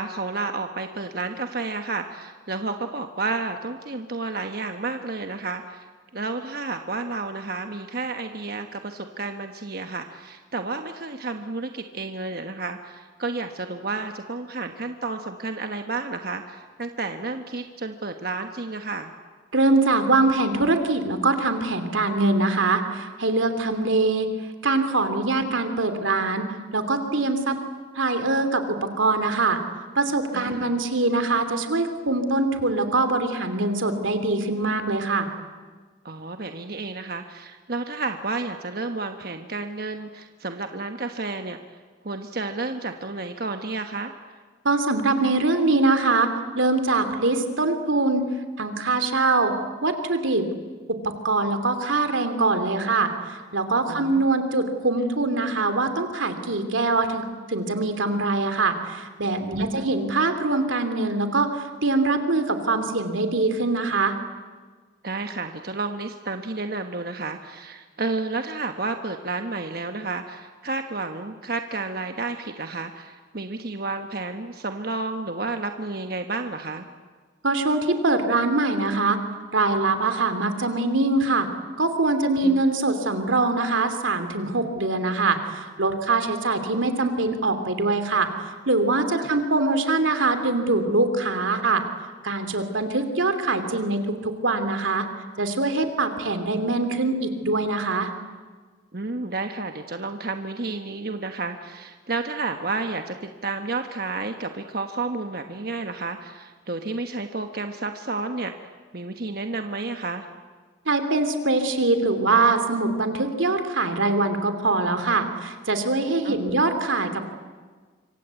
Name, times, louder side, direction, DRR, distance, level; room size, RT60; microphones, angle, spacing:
voice 1, 0.0-5.8 6.1-19.1 30.3-30.7 36.0-41.6 42.0-44.2 53.9-54.3 59.6-59.9 65.0-76.9 82.4-82.6 89.2-89.3 98.9-108.5 108.9-110.3 116.2-116.4, right 3 dB, 50° right, 6 dB, 1.2 m, -31 dB
voice 2, 19.5-24.3 24.6-27.6 28.0-29.6 29.9-35.3 44.6-46.3 46.5-48.2 48.6-49.5 49.8-50.5 50.9-64.2 77.4-79.2 79.5-81.5 81.8-88.3 88.7-91.8 92.2-95.1 95.4-98.1 110.9-117.2, right 3 dB, 85° right, 8 dB, 2.9 m, -23 dB
26.0 x 25.5 x 8.3 m, 1.4 s
head